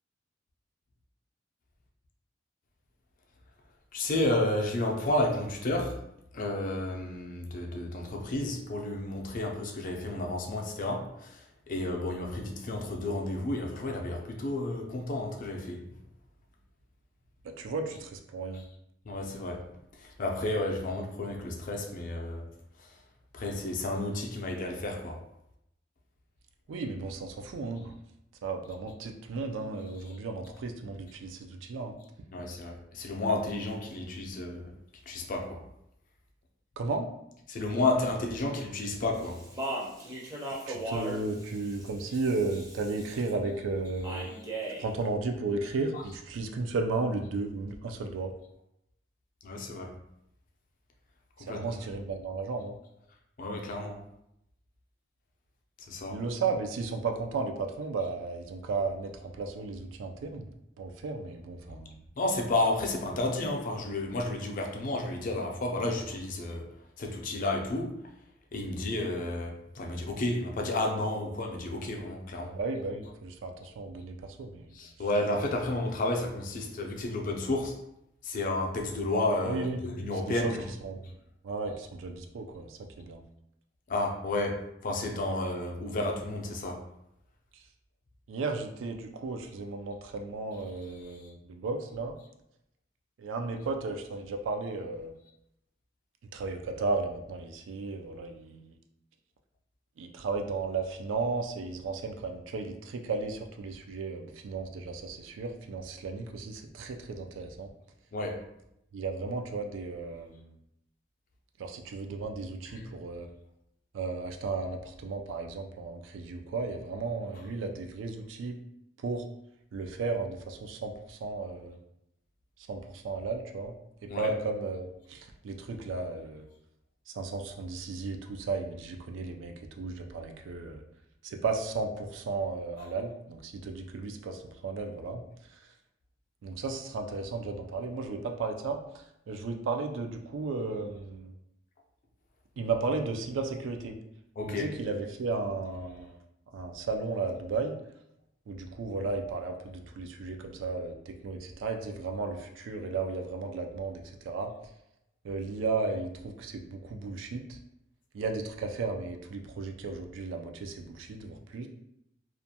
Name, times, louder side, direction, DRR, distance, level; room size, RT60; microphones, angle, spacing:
voice 1, 3.9-6.0 6.3-15.8 19.0-19.7 20.0-22.5 22.8-22.9 23.3-25.2 32.3-34.7 35.1-35.6 37.5-39.4 49.4-50.0 51.4-51.8 53.4-54.0 55.9-56.2 62.2-66.7 67.0-68.0 68.5-72.6 74.7-77.8 78.2-80.6 83.9-86.9 91.0-91.3 108.1-108.4 112.7-112.8 124.1-124.3 144.4-144.7, left 2 dB, 45° left, 2 dB, 0.4 m, -31 dB
voice 2, 17.4-18.6 26.7-27.9 28.4-32.0 36.8-37.1 40.1-40.2 40.5-44.3 44.8-48.3 51.4-52.8 56.1-60.5 60.8-62.0 72.6-74.7 79.5-79.8 80.3-80.6 80.8-81.0 81.4-83.2 88.3-92.2 93.2-95.1 96.3-98.7 100.0-107.7 108.9-110.6 111.6-113.3 113.9-118.6 119.0-119.3 119.7-121.8 122.7-123.7 124.0-126.4 127.1-130.8 131.2-135.2 136.4-141.3 142.6-143.9 144.4-146.2 146.5-147.8 148.5-154.5 155.2-157.6 158.1-161.7, right 3 dB, 85° right, 4 dB, 0.3 m, -34 dB
Speech, 39.1-43.3 44.0-44.9, right 1 dB, 20° right, 0.5 m, -38 dB
2.4 x 2.1 x 2.7 m, 0.80 s
head